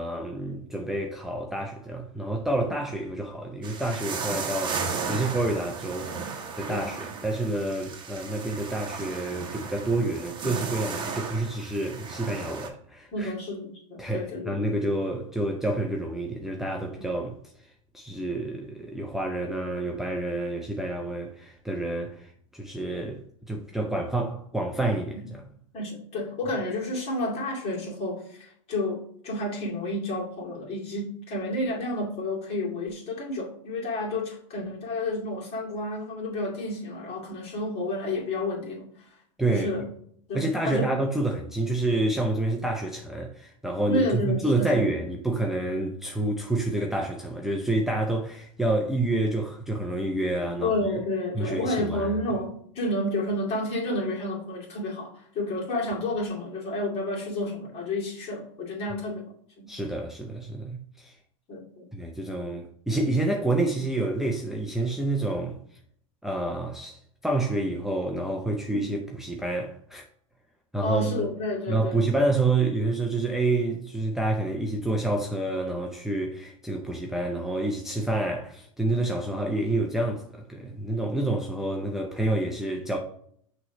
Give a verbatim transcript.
嗯，准备考大学这样。然后到了大学以后就好一点，因为大学后来到也是佛罗里达州的大学，但是呢，呃，那边的大学就比较多元的，各式各样的，就不是只是西班牙文。那种是的，是的，对，对对。然后那个就就交朋友就容易一点，就是大家都比较，就是有华人啊，有白人，有西班牙文的人，就是就比较广泛广泛一点这样。但是对我感觉就是上了大学之后，就就还挺容易交朋友的，以及感觉那样那样的朋友可以维持的更久，因为大家都差感觉大家的这种三观他们都比较定型了，然后可能生活未来也比较稳定了，就对，是而且对，大学大家而且都住得很近，就是像我们这边是大学城，然后你对的对的，就算住得是的。再远，你不可能出出去这个大学城嘛，就是所以大家都要一约就就很容易约啊，然后对对对，同学一我感觉朋友起玩。那种就能，比如说能当天就能约上的朋友就特别好，就比如突然想做个什么，就说哎，我们要不要去做什么，然后就一起去了，我觉得那样特别好。是是的，是的，是的。是对，这种以前以前在国内其实也有类似的，以前是那种呃放学以后，然后会去一些补习班，然后哦，是的，对对然后补习对。班的时候，有些时候就是哎，就是大家可能一起坐校车，然后去这个补习班，然后一起吃饭，就那种小时候也也有这样子的，对，那种那种时候那个朋友也是交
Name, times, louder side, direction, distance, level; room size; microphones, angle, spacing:
voice 1, 0.0-13.3 14.0-17.4 17.9-25.4 39.4-39.7 40.3-50.7 51.3-52.1 59.7-61.1 61.9-65.6 66.2-70.0 70.7-71.3 71.7-83.0, right 2 dB, ahead, 0.6 m, -28 dB
sound 1, 3.6-12.7, right 5 dB, 30° right, 1.1 m, -35 dB
voice 2, 13.1-14.5 25.1-25.2 25.7-38.9 39.5-39.9 40.3-40.9 43.9-44.9 50.6-59.2 59.6-59.7 61.5-61.9 62.5-62.6 68.7-68.9 70.8-72.0 79.3-79.4, left 1 dB, 40° left, 2.4 m, -30 dB
5.9 x 3.3 x 4.9 m
hypercardioid pair, 110°, 17 cm